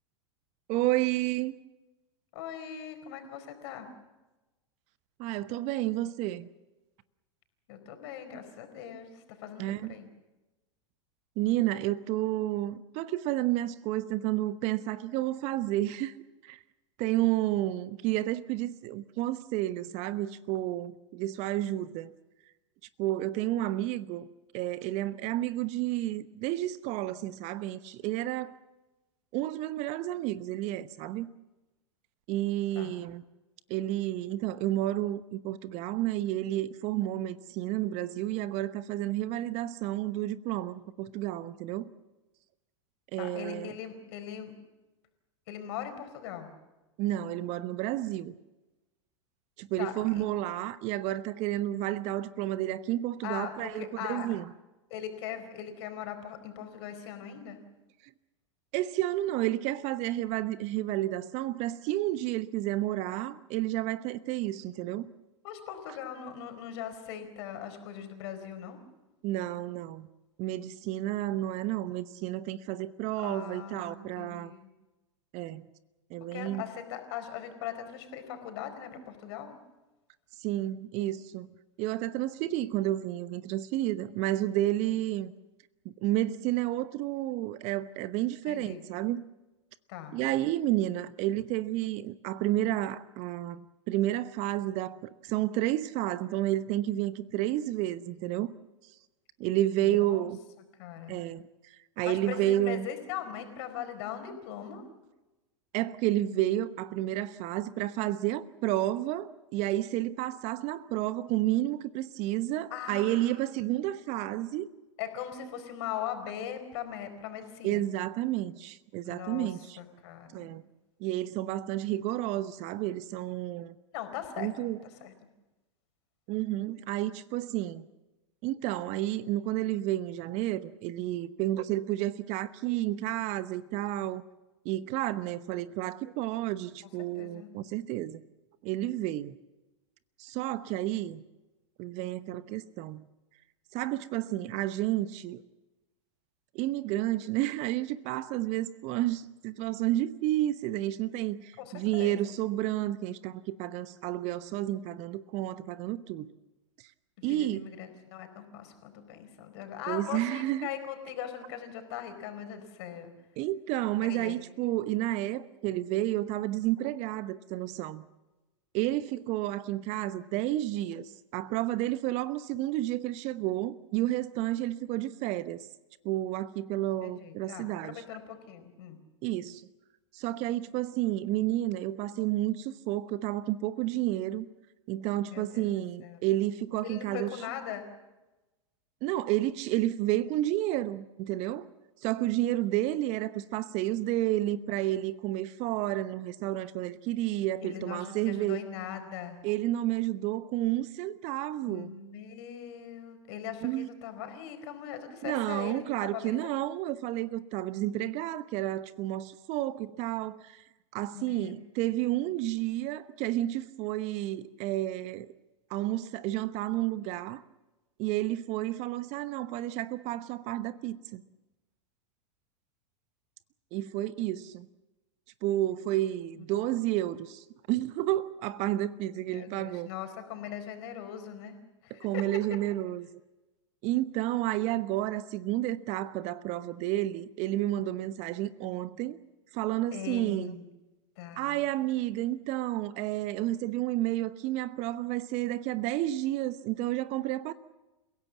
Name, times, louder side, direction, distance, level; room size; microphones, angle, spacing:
voice 1, 0.7-1.5 5.2-6.5 9.6-9.9 11.4-16.2 16.4-16.6 17.0-22.1 23.0-24.3 24.5-28.6 29.3-31.3 32.3-33.2 33.7-41.9 43.1-43.8 47.0-48.3 49.6-54.5 58.7-65.1 69.2-70.1 70.4-74.5 75.3-75.6 76.1-76.6 80.4-85.3 85.8-89.2 90.1-98.5 99.4-100.4 101.1-102.9 105.7-114.7 117.6-119.8 120.3-120.6 121.0-123.8 124.4-124.8 126.3-127.9 128.4-134.2 134.6-138.2 138.6-139.4 140.2-141.2 141.8-143.1 143.7-145.4 146.5-156.3 157.2-157.7 159.9-160.7 163.4-168.1 168.7-175.7 176.0-178.0 179.2-179.7 180.1-184.5 184.9-187.3 189.0-191.7 192.0-198.6 199.4-202.0 203.6-203.9 205.2-210.6 210.9-215.3 215.7-217.4 218.0-221.2 223.7-224.7 225.4-229.9 231.9-233.1 233.8-239.2 239.5-240.6 241.4-247.5, right 15 dB, 45° right, 1.0 m, -31 dB
voice 2, 2.3-3.9 7.7-10.1 32.7-32.9 43.2-44.5 45.5-46.5 49.8-50.2 53.2-54.3 54.9-57.6 65.4-68.8 73.2-74.7 76.3-79.6 88.5-88.8 89.9-90.2 99.8-100.3 100.8-101.2 102.0-104.8 112.7-113.7 115.0-117.9 119.0-119.5 119.8-120.6 123.9-125.1 137.2-137.5 151.6-152.3 157.3-163.1 164.0-164.4 177.0-179.0 185.3-185.7 186.0-186.2 186.8-187.8 197.6-199.4 201.6-205.8 206.1-206.5 211.1-211.6 212.1-212.2 226.5-226.6 229.2-231.6 231.8-232.2 239.9-240.6 241.2-241.5, left 9 dB, 55° left, 4.5 m, -40 dB
29.5 x 16.5 x 7.3 m
hypercardioid pair, 95°, 16 cm